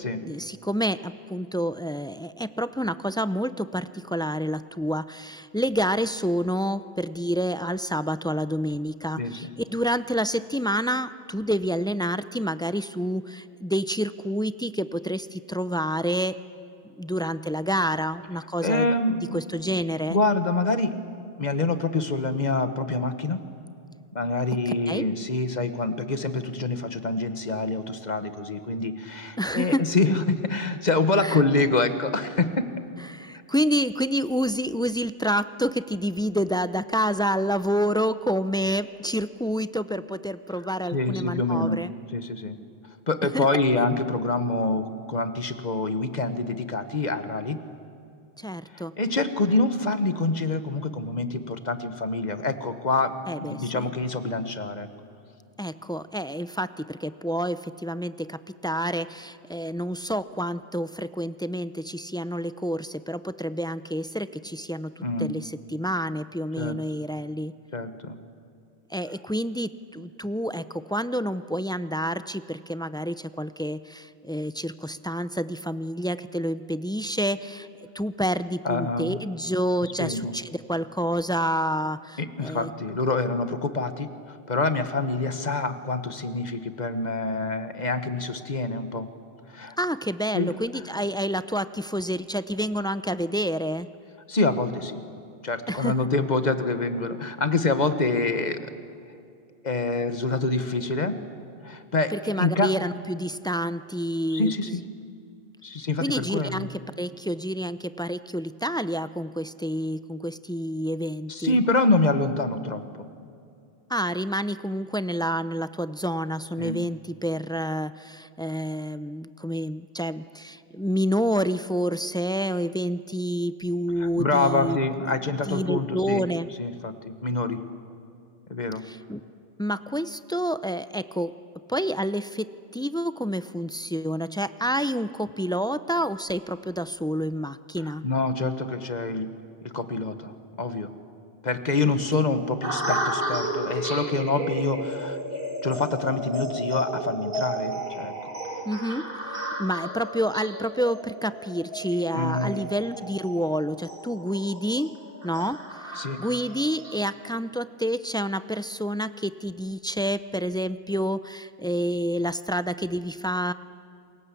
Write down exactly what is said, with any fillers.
Uhm, Sì. siccome appunto, ehm, è è proprio una cosa molto particolare la tua, le gare sono, per dire, al sabato, alla domenica e Sì. durante la settimana tu devi allenarti magari su dei circuiti che potresti trovare durante la gara, una cosa di questo Ehm, genere? guarda, magari mi alleno proprio sulla mia propria macchina, magari Okay. sì, sai quan perché io sempre tutti i giorni faccio tangenziali, autostrade, così, quindi ehm, sì, cioè un po' la collego, ecco. Quindi quindi usi usi il tratto che ti divide da da casa al lavoro come circuito per poter provare Sì, alcune sì, più o meno. manovre? Sì, sì, sì. P e poi anche programmo con anticipo i weekend dedicati al rally Certo. e cerco di non farli coincidere comunque con momenti importanti in famiglia. Ecco, qua Eh di beh, diciamo che sì. inizio a bilanciare, ecco. Ecco, eh, infatti perché può effettivamente capitare, ehm, non so quanto frequentemente ci siano le corse, però potrebbe anche essere che ci siano tutte le Mh. settimane più o meno Certo, i rally. certo. Eh, e quindi tu tu ecco, quando non puoi andarci perché magari c'è qualche, ehm, circostanza di famiglia che te lo impedisce, tu perdi Ah-ah. punteggio, cioè Sì. succede qualcosa, E ehm infatti loro erano preoccupati, però la mia famiglia sa quanto significhi per me e anche mi sostiene un po'. Ah, che bello, Sì. quindi t hai hai la tua tifoseri cioè ti vengono anche a vedere? Sì, a volte sì. Certo, quando hanno tempo certo che vengono, anche se a volte è risultato difficile. Perché Beh, in magari ca erano più Sì, distanti, sì, sì. ti Sì, sì, infatti quindi per giri anche quello. parecchio giri anche parecchio l'Italia con questi con questi Sì, eventi? però non mi allontano troppo. Ah, rimani comunque nella nella tua zona, sono eventi Sì. per ehm, come cioè minori forse o eventi più Brava, di sì, hai centrato il di punto, sì, sì, regione? infatti, minori. È vero. Mh, ma questo, ehm, ecco, poi all'effettivo come funziona? Cioè hai un copilota o sei proprio da solo in macchina? No, certo che c'è il il copilota, ovvio, perché io non sono un proprio esperto, esperto, è solo che è un hobby, io ce l'ho fatta tramite mio zio a farmi entrare, cioè ecco. Mh-mh. Ma è proprio al proprio per capirci a a livello Mh. di ruolo, cioè tu guidi, no, Sì. guidi e accanto a te c'è una persona che ti dice per esempio, ehm, la strada che devi fa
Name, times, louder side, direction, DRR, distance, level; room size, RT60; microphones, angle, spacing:
voice 1, 0.0-16.4 17.0-18.9 19.3-20.2 24.7-25.0 29.4-29.8 31.2-31.4 33.1-41.9 43.3-43.5 48.4-48.9 53.3-53.9 55.6-67.5 68.9-77.7 77.9-82.7 89.8-93.9 95.7-96.0 102.1-104.8 106.0-111.6 113.9-125.2 125.5-126.5 128.8-129.2 129.6-131.3 131.7-138.0 148.7-154.9 155.2-163.5, equal, 5° left, 13 dB, 0.3 m, -28 dB
voice 2, 9.2-9.5 18.6-19.4 20.1-20.9 21.4-23.4 24.1-32.7 40.9-41.8 42.1-42.6 43.1-47.6 49.0-54.9 65.0-65.3 66.6-66.8 67.7-68.2 78.6-79.2 79.8-80.3 82.2-89.1 89.5-89.8 90.3-90.5 94.3-95.0 95.4-98.7 99.6-101.2 101.6-102.1 102.4-102.7 104.3-104.8 105.6-106.7 111.3-113.0 116.6-116.8 124.0-126.2 126.6-127.6 128.5-128.9 138.0-139.3 139.6-140.9 141.4-145.2 145.6-148.1 152.1-152.5 156.0-156.2, left 3 dB, 45° left, 10 dB, 1.3 m, -26 dB
sound 1, 142.6-157.0, right 1 dB, 65° right, 3.6 m, -33 dB
28.5 x 21.5 x 8.4 m, 2.5 s
omnidirectional pair, 1.0 m